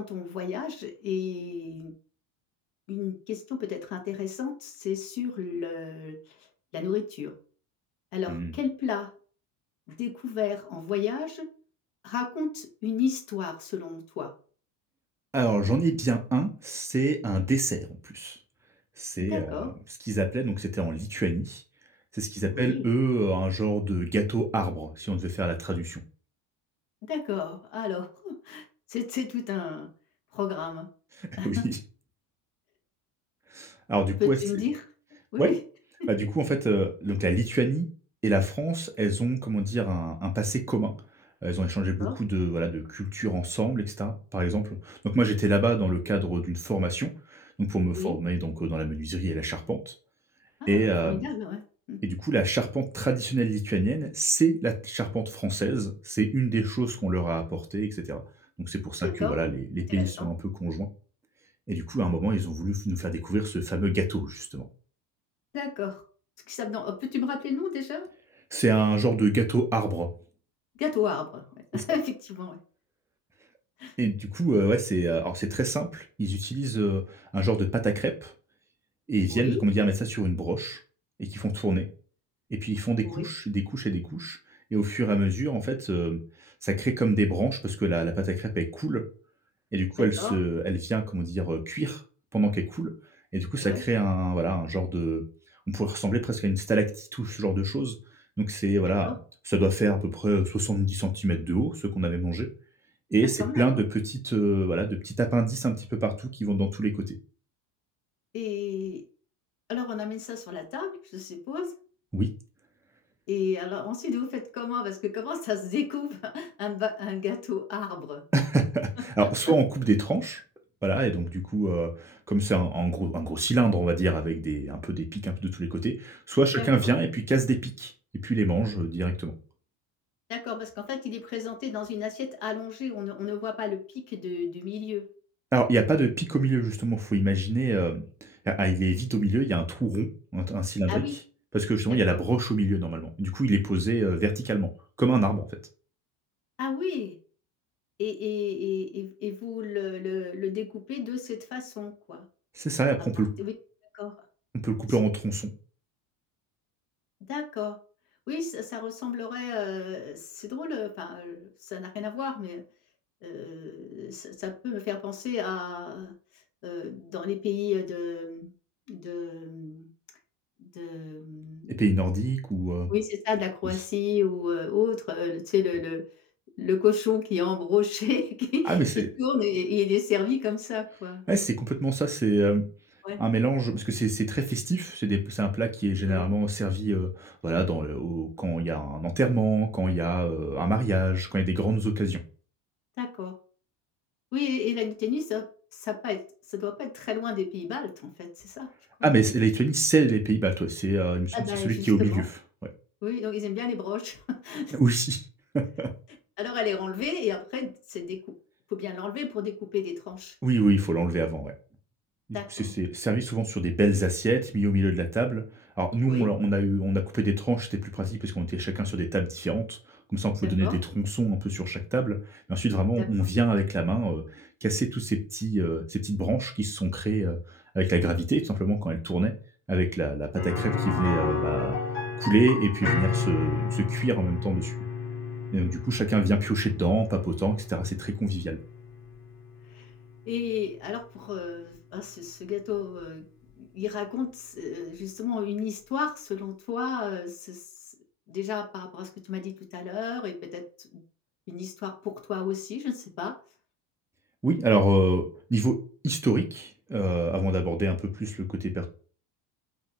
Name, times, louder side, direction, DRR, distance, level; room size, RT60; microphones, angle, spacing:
voice 1, 0.0-1.9 2.9-6.2 6.7-7.3 8.1-9.1 9.9-11.5 12.0-14.3 19.2-19.7 22.4-22.9 27.0-29.9 30.3-30.9 31.4-31.7 34.2-34.8 35.3-35.6 36.0-36.1 42.0-42.2 47.9-48.2 50.6-51.6 51.9-52.0 59.0-59.4 59.9-60.3 65.5-66.0 66.5-68.1 70.8-71.4 71.7-72.6 73.8-73.9 79.3-79.6 83.0-83.3 90.0-90.3 93.6-93.8 99.0-99.2 103.4-103.8 108.3-109.0 109.7-111.7 113.3-118.2 126.6-126.7 130.3-135.1 140.9-141.2 142.1-142.2 146.6-147.1 148.0-152.2 153.4-153.5 153.9-154.1 154.9-155.0 157.3-157.8 158.3-162.6 163.2-166.1 166.6-168.5 168.9-169.9 170.6-171.8 172.9-176.0 176.6-181.2 183.0-183.2 186.1-186.2 193.0-193.3 194.3-196.2 196.5-198.1 198.4-198.7 199.0-199.1 201.3-202.2 203.0-204.8 206.4-208.2 208.7-210.3 212.3-212.7 216.1-216.3 220.6-220.8 223.0-223.1 239.7-239.9 240.3-243.2 243.6-247.6 248.3-251.0 251.5-253.4, left 8 dB, 65° left, 4 dB, 1.3 m, -31 dB
voice 2, 15.3-18.4 19.0-19.7 20.0-21.6 22.1-26.0 31.2-31.8 33.5-34.4 35.4-35.5 36.1-37.9 38.2-40.9 41.4-49.9 50.7-51.2 52.0-58.2 58.7-60.4 60.6-60.9 61.7-64.7 68.5-70.1 71.7-71.8 74.0-78.3 79.1-80.8 81.2-81.9 82.5-84.4 84.7-89.0 89.7-92.0 92.3-92.9 93.3-95.2 95.7-97.9 98.4-99.1 99.5-102.5 103.1-107.1 112.1-112.3 118.3-120.4 120.8-127.9 128.2-129.3 135.5-141.0 141.5-144.7 145.0-145.5 152.6-153.3 154.6-155.5 171.8-172.9 178.7-179.1 181.3-182.7 183.2-192.2 199.0-202.2 204.7-205.3 205.5-205.9 210.4-211.5 212.5-215.4 215.8-219.8 220.1-227.4 227.7-229.3 229.7-231.8 232.2-234.7 235.5-238.6 254.4-255.8 256.0-258.9, right 2 dB, 5° right, 5 dB, 0.4 m, -26 dB
sound 1, 230.4-240.1 240.5-240.6 243.0-243.1, left 5 dB, 30° left, 1.2 m, -31 dB
5.1 x 2.5 x 2.8 m, 0.39 s
cardioid pair, 145°, 42 cm